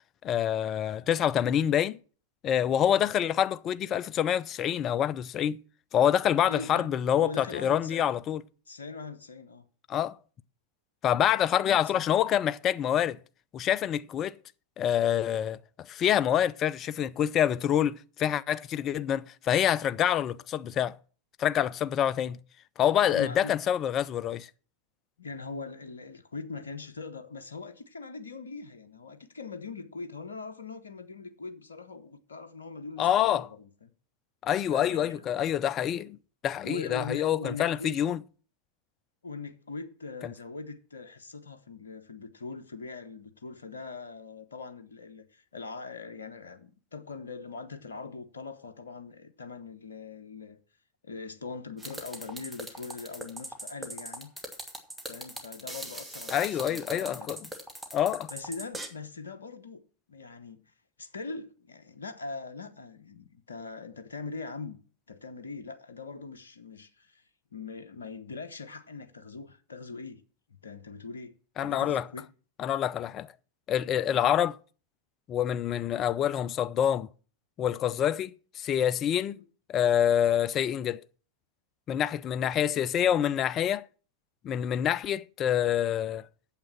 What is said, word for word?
آه تسعة وتمانين باين. آه وهو دخل الحرب الكويت دي في ألف وتسعمية وتسعين او واحد وتسعين، فهو دخل بعد الحرب اللي هو بتاعت داخل في ايران دي على طول. تسعين واحد وتسعين اه. اه فبعد الحرب دي على طول، عشان هو كان محتاج موارد، وشاف ان الكويت آه، فيها موارد، فيها- شايف ان الكويت فيها بترول، فيها حاجات كتير جدا، فهي هترجع له الاقتصاد بتاعه، هترجع الاقتصاد بتاعه تاني. فهو بقى ما ده كان سبب الغزو الرئيسي. يعني هو ال ال الكويت ما كانش تقدر، بس هو اكيد كان عليه ديون ليها، يعني هو اكيد كان مديون للكويت. هو انا اعرف ان هو كان مديون للكويت بصراحه، وكنت اعرف ان هو مديون للسعوديه اه برضه، فاهم؟ ايوه ايوه ايوه كان- ايوه ده حقيقي، ده حقيقي، و- ده وان حقيقي، هو كان وان فعلا في ديون. وان الكويت كان زودت حصتها في ال- في البترول، في بيع البترول، فده طبعا ال- ال- الع... يعني طبقا لمعادله العرض والطلب، فطبعا ثمن ال- ال- اسطوانه البترول او برميل البترول او النفط قل يعني، فاهم؟ فده برضو اثر على ايوه الاقتصاد ايوه ايوه بشكل كبير. أك- اه بس ده بس ده برضو يعني ستيل يعني، لا لا يعني انت انت بتعمل ايه يا عم؟ انت بتعمل ايه؟ لا ده برضو مش مش م- ما يديلكش الحق انك تغزوها. تغزو ايه؟ انت انت بتقول ايه؟ انا اقول تغزو لك، الكويت؟ انا اقول لك على حاجه. ال- ال- العرب، ومن من اولهم صدام والقذافي، سياسيين آه سيئين جدا، من ناحيه من ناحيه سياسيه، ومن ناحيه من من ناحيه آه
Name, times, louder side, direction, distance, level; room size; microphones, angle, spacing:
voice 1, 0.2-2.0 2.4-5.6 5.9-8.4 9.9-10.2 11.0-13.2 13.5-14.4 14.8-21.0 21.4-22.4 22.8-24.5 33.0-33.5 34.4-36.2 36.4-38.2 56.3-57.4 57.9-58.3 71.6-72.1 72.6-73.3 73.7-74.6 75.3-77.1 77.6-79.4 79.7-81.0 81.9-83.9 84.4-86.3, left 10 dB, 30° left, 0.5 m, -26 dB
voice 2, 6.4-6.9 7.2-8.1 8.7-9.6 11.6-12.1 23.1-23.5 25.2-33.9 34.7-35.2 36.6-37.9 39.2-50.6 51.0-54.3 55.1-57.4 58.3-59.8 60.1-60.6 61.0-64.8 65.1-67.2 67.5-70.2 70.6-71.3 71.6-72.3 74.1-74.3 79.4-79.5, left 4 dB, 70° left, 0.9 m, -41 dB
sound 1, 51.8-58.9, right 1 dB, 5° right, 1.7 m, -40 dB
8.8 x 7.5 x 6.0 m
figure-of-eight pair, 90°, 0 cm